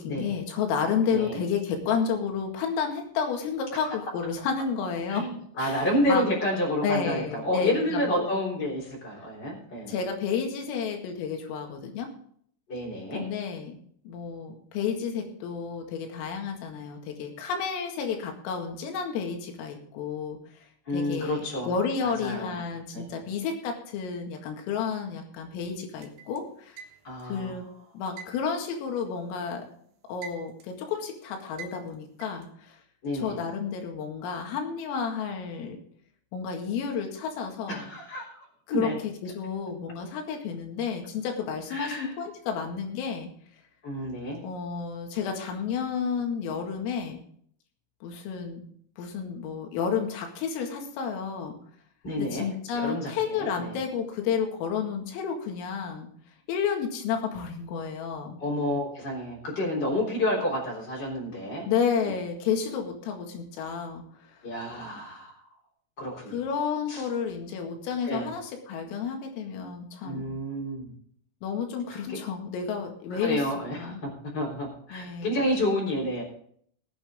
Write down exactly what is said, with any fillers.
네. 게 저 나름대로 네. 되게 객관적으로 판단했다고 생각하고 그거를 사는 거예요. 아 나름대로 막 객관적으로 네. 판단했다. 어 네. 예를 그러니까 들면 뭐 어떤 게 있을까요? 예. 예. 제가 베이지색을 되게 좋아하거든요. 네네. 근데 뭐 베이지색도 되게 다양하잖아요. 되게 카멜색에 가까운 진한 베이지가 있고 음 되게 그렇죠. 맞아요. 여리여리한 네. 진짜 미색 같은 약간 그런 약간 베이지가 있고 그 아. 막 그런 식으로 뭔가 어 이렇게 쪼끔씩 다 다르다 보니까 저 네네. 나름대로 뭔가 합리화할 뭔가 이유를 찾아서 네. 그렇게 계속 뭔가 사게 되는데 진짜 그 말씀하신 포인트가 맞는 게 음 네. 어 제가 작년 여름에 무슨 무슨 뭐 여름 자켓을 샀어요. 근데 네네. 여름 진짜 팬을 자켓. 안 네. 떼고 그대로 걸어 놓은 채로 그냥 일 년이 지나가 버린 거예요. 어머 세상에. 그때는 너무 필요할 것 같아서 사셨는데. 네. 네. 개시도 못하고 진짜. 야 그렇군요. 그런 거를 인제 옷장에서 예. 하나씩 발견하게 되면 참 음. 너무 좀 그 그렇죠. '내가 왜 그러네요. 예. 이랬을까.' 네. 굉장히 좋은 예네.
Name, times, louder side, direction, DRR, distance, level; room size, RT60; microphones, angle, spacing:
voice 1, 0.0-5.3 5.6-6.2 6.8-8.2 9.9-12.1 13.1-13.8 14.1-20.4 20.9-26.8 27.3-27.6 27.9-29.7 30.1-32.8 33.1-35.8 36.3-37.9 38.7-43.3 44.4-47.2 48.0-48.6 49.0-51.6 52.2-56.1 56.5-58.4 61.7-64.0 64.3-64.4 66.3-70.3 71.4-73.4 73.8-74.0 74.9-75.4, left 6 dB, 85° left, 3 dB, 4.6 m, -31 dB
voice 2, 1.1-1.4 3.8-4.0 5.1-9.9 12.7-13.2 20.9-21.7 22.0-22.6 22.9-23.1 27.0-27.5 33.0-33.4 37.7-38.3 38.7-39.0 41.7-42.1 43.8-44.4 52.0-52.5 52.7-53.8 58.4-61.7 62.0-62.1 64.4-65.3 66.0-66.4 66.9-67.0 68.0-68.3 70.0-70.9 71.9-72.2 73.1-76.2, left 1 dB, 25° left, -5 dB, 3.5 m, -30 dB
sound 1, 26.0-27.3 28.2-29.6 29.9-30.8 31.6-32.5, right 6 dB, 70° right, 2.8 m, -45 dB
19.5 x 8.6 x 3.6 m, 0.62 s
omnidirectional pair, 5.8 m